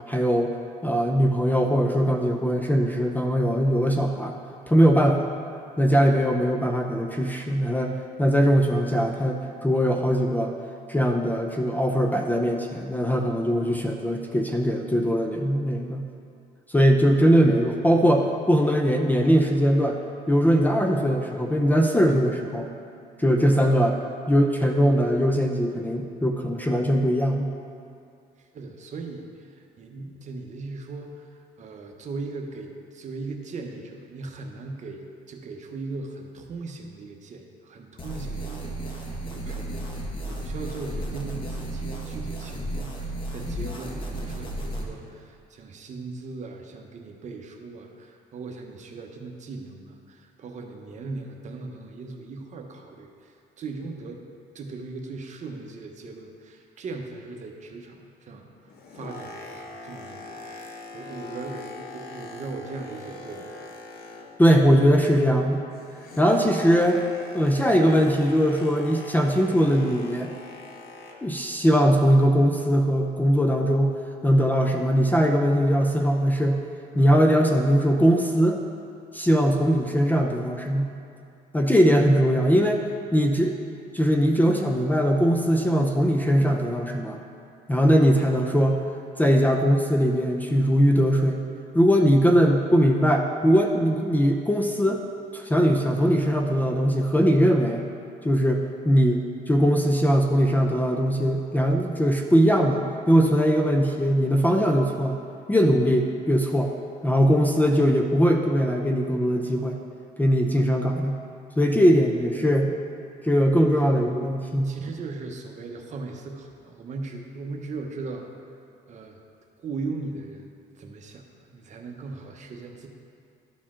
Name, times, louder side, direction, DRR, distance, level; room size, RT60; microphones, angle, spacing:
voice 1, 0.1-0.5 0.8-4.4 4.7-5.3 5.8-10.5 10.9-16.1 16.7-20.0 20.3-22.7 23.2-24.0 24.3-27.5 64.4-65.7 66.2-67.0 67.3-70.3 71.2-76.6 77.0-78.6 79.1-80.9 81.5-82.8 83.1-83.6 83.9-87.2 87.7-88.9 89.2-91.4 91.7-95.0 95.3-97.9 98.2-105.2 105.5-106.7 107.0-109.8 110.2-111.1 111.6-112.7 113.2-114.8, equal, 10° left, 2 dB, 0.5 m, -21 dB
voice 2, 28.5-54.2 54.5-60.4 60.9-63.5 112.4-112.5 114.6-118.3 118.9-119.2 119.6-120.5 120.8-122.9, right 3 dB, 45° right, 3 dB, 0.9 m, -38 dB
sound 1, 38.0-44.9, right 1 dB, 30° left, 1.1 m, -33 dB
Boat Water vehicle, 58.5-64.6 64.9-71.4 72.0-72.1, left 3 dB, 65° left, 1.0 m, -42 dB
12.5 x 4.2 x 3.7 m, 2.5 s
cardioid pair, 110°, 17 cm